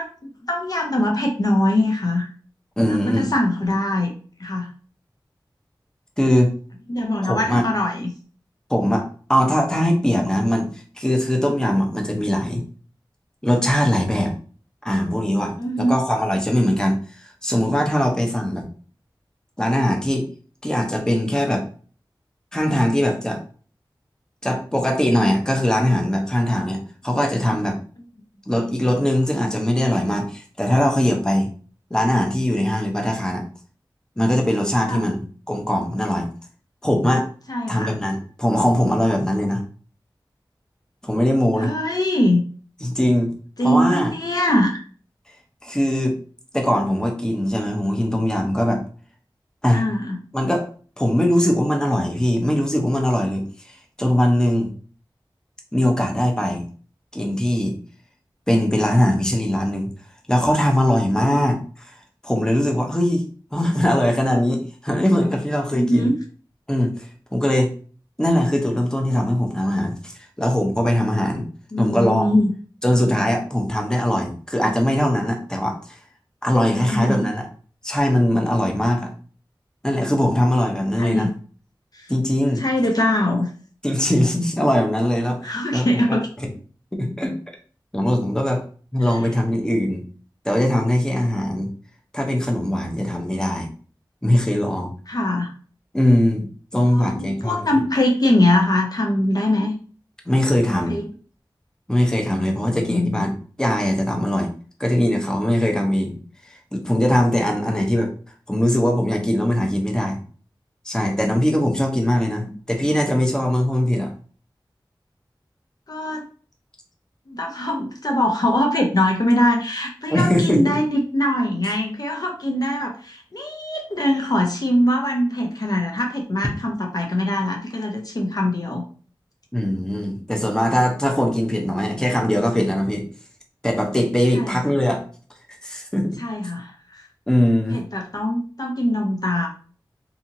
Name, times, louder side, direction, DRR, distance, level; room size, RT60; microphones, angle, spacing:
voice 1, 0.0-2.3 2.9-4.1 4.4-4.7 6.9-8.1 15.6-16.0 34.9-35.1 37.5-37.9 41.6-42.4 43.6-44.8 49.7-50.2 61.3-61.4 65.7-66.2 71.7-72.5 76.8-77.3 81.0-81.3 81.9-82.1 82.6-83.5 85.4-86.3 89.1-89.3 95.1-95.5 96.9-99.8 100.7-101.1 102.3-103.3 112.3-112.5 115.9-116.3 117.3-128.8 134.3-134.6 136.2-137.0 137.7-139.5, left 1 dB, 50° left, 2 dB, 0.5 m, -22 dB
voice 2, 2.8-3.3 6.2-6.5 7.2-7.6 8.7-9.0 9.3-10.7 11.0-12.6 13.4-14.3 14.8-18.7 19.6-20.2 20.6-21.7 22.5-23.4 24.4-27.8 28.5-31.5 31.9-33.4 34.2-36.3 36.8-37.3 37.7-39.6 41.0-41.7 42.8-44.1 45.6-46.2 46.5-48.8 49.6-49.8 50.3-50.7 51.0-53.4 54.0-54.7 55.7-56.7 57.1-57.8 58.5-59.9 60.3-61.6 61.8-62.0 62.2-63.2 63.5-66.1 66.7-67.7 68.2-71.5 71.8-72.3 72.8-76.0 76.4-77.5 77.8-79.1 79.8-81.3 82.1-82.6 83.8-86.2 86.4-86.5 86.9-87.4 87.9-88.6 88.9-90.0 90.4-91.7 92.1-93.7 94.2-94.9 95.9-96.5 96.7-97.8 100.3-101.0 101.9-104.5 104.8-106.1 106.5-108.1 108.5-110.2 110.8-114.1 120.1-120.8 129.5-133.1 133.6-135.0 135.6-136.2 137.3-137.8, left 1 dB, 10° left, 2 dB, 0.7 m, -21 dB
2.7 x 2.7 x 2.6 m, 0.42 s
wide cardioid pair, 55°, 8 cm